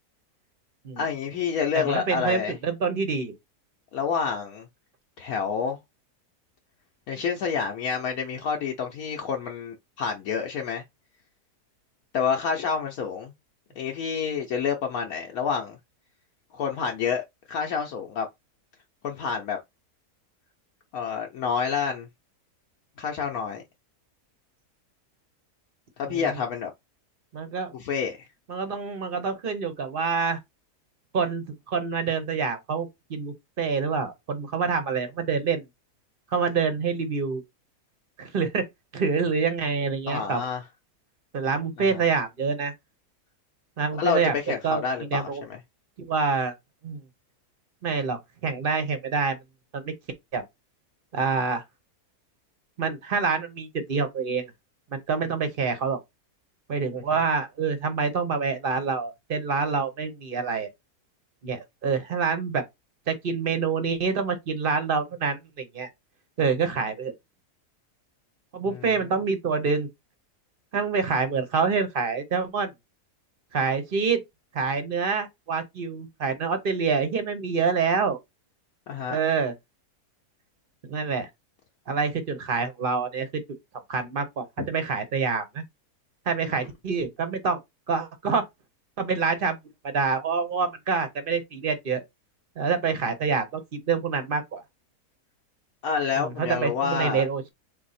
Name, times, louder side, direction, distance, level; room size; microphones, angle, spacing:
voice 1, 1.0-2.5 3.9-4.7 5.2-5.8 7.1-10.8 12.1-13.3 13.8-15.8 16.5-18.3 19.0-19.6 20.9-22.1 23.0-23.6 26.0-26.7 27.7-28.2 40.1-40.6 41.9-42.0 43.9-45.6 68.7-68.8 78.9-79.2 84.6-84.7 86.5-86.7 95.8-97.2, left 6 dB, 70° left, 1.0 m, -28 dB
voice 2, 1.7-3.3 26.1-26.4 27.3-27.7 28.5-30.4 31.1-35.6 36.3-37.4 38.2-38.6 38.9-40.4 41.3-42.7 43.8-45.4 46.0-46.5 46.8-47.0 47.8-49.4 49.7-49.9 50.3-50.4 51.1-51.6 52.8-54.5 54.9-56.0 56.7-60.7 61.4-62.6 63.1-65.9 66.4-67.1 68.5-69.9 70.7-72.7 73.5-74.2 74.5-78.2 79.1-79.5 80.9-81.3 81.9-83.4 83.9-85.6 86.3-87.6 87.9-88.4 89.0-89.6 89.8-92.0 92.6-94.6 96.2-97.5, right 5 dB, 45° right, 0.7 m, -26 dB
3.6 x 2.7 x 4.0 m
omnidirectional pair, 1.7 m